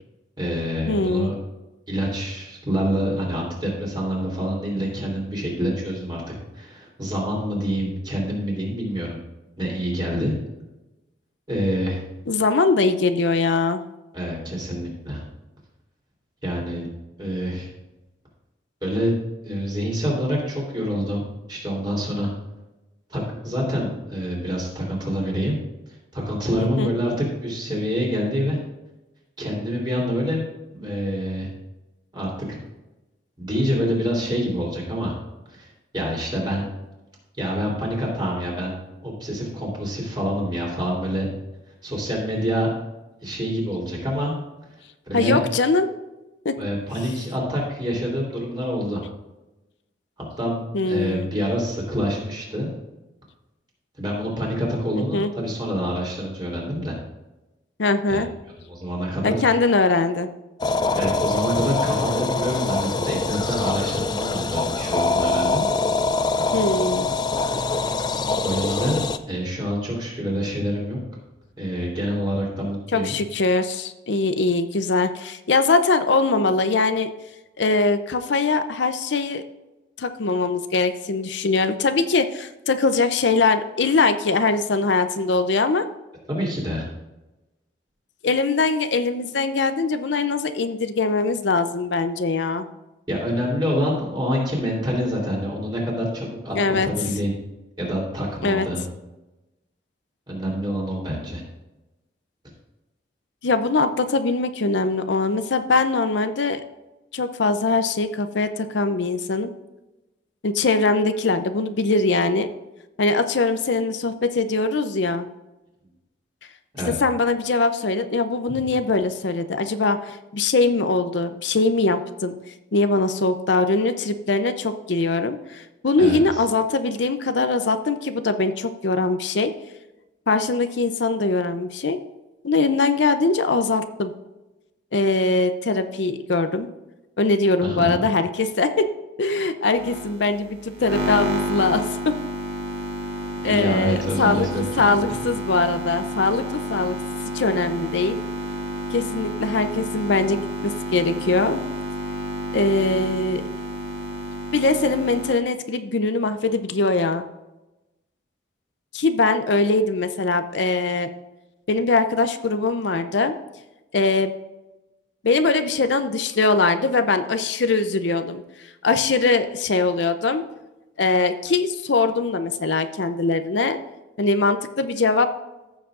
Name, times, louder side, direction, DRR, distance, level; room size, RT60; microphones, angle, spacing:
voice 1, 0.4-1.3 1.9-6.2 6.6-9.2 9.6-10.3 11.5-12.0 14.1-15.2 16.4-16.9 17.2-17.7 18.8-19.1 19.4-22.3 23.1-25.6 26.1-28.6 29.4-30.4 30.7-31.5 32.1-32.6 33.4-35.1 35.5-35.7 35.9-36.7 37.4-38.7 39.0-41.3 41.8-42.7 43.2-44.3 45.1-45.4 46.6-49.0 50.4-52.7 54.0-56.9 58.1-58.2 58.7-59.3 61.0-65.6 68.4-71.0 71.6-73.1 86.3-86.8 93.1-96.5 96.8-97.3 97.8-98.8 100.3-101.4 116.7-116.9 126.0-126.2 137.6-138.0 143.4-145.1, equal, 25° right, -3 dB, 3.2 m, -26 dB
voice 2, 0.9-1.3 12.3-13.8 26.6-26.9 45.1-45.9 46.4-46.6 50.7-51.3 54.9-55.3 57.8-58.3 59.2-60.3 66.5-67.1 72.9-77.1 77.6-79.4 80.0-85.8 88.2-92.7 96.5-96.9 98.4-98.7 103.4-106.6 107.1-109.5 110.4-112.5 113.0-115.3 117.0-122.4 122.7-129.5 130.3-132.0 132.4-134.1 134.9-136.7 137.2-138.9 139.2-142.1 143.4-147.0 147.3-148.2 148.9-151.6 152.5-153.4 154.5-157.2 158.9-161.1 161.7-163.3 163.9-164.3 165.2-168.4 168.8-170.4 171.0-173.8 174.2-175.3, left 3 dB, 75° left, 10 dB, 0.6 m, -21 dB
sound 1, 60.6-69.2, left 3 dB, 25° left, 0.3 m, -24 dB
sound 2, 139.7-155.3, equal, 70° right, 2.0 m, -30 dB
14.5 x 7.2 x 2.5 m, 1.0 s
head